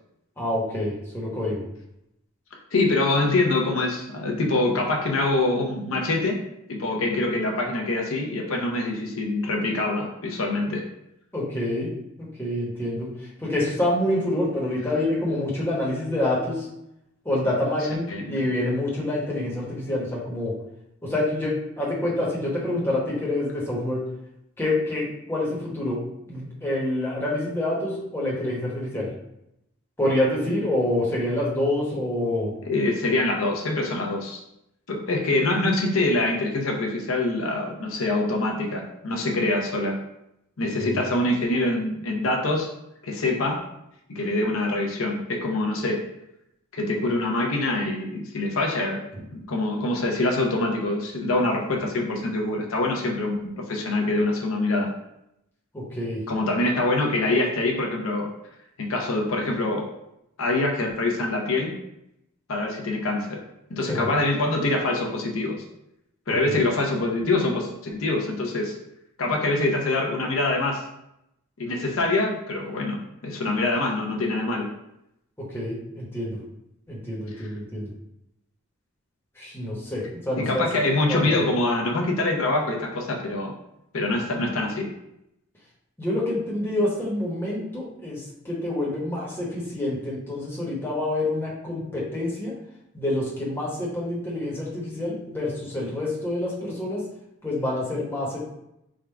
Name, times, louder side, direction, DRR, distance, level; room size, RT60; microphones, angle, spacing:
voice 1, 0.4-1.6 11.3-11.9 12.2-13.1 13.4-16.7 17.2-20.5 21.0-24.0 24.6-26.0 26.3-29.1 30.0-32.5 40.7-40.9 55.7-56.2 63.9-64.1 66.3-66.6 75.5-76.4 76.9-77.9 79.4-80.6 81.1-81.4 86.0-92.5 92.9-97.0 97.4-98.4, left 1 dB, 10° left, -5 dB, 1.0 m, -27 dB
voice 2, 2.7-6.4 6.7-10.8 18.1-18.4 32.6-34.4 34.9-40.0 40.6-42.7 43.0-43.6 44.1-46.0 46.7-49.0 49.3-54.9 56.3-58.3 58.8-59.9 60.4-61.7 62.5-63.4 63.7-65.6 66.3-68.8 69.2-70.8 71.6-74.7 77.4-77.5 80.4-83.5 83.9-84.9, left 2 dB, 80° left, 0 dB, 0.7 m, -25 dB
3.6 x 2.3 x 4.4 m, 0.82 s
head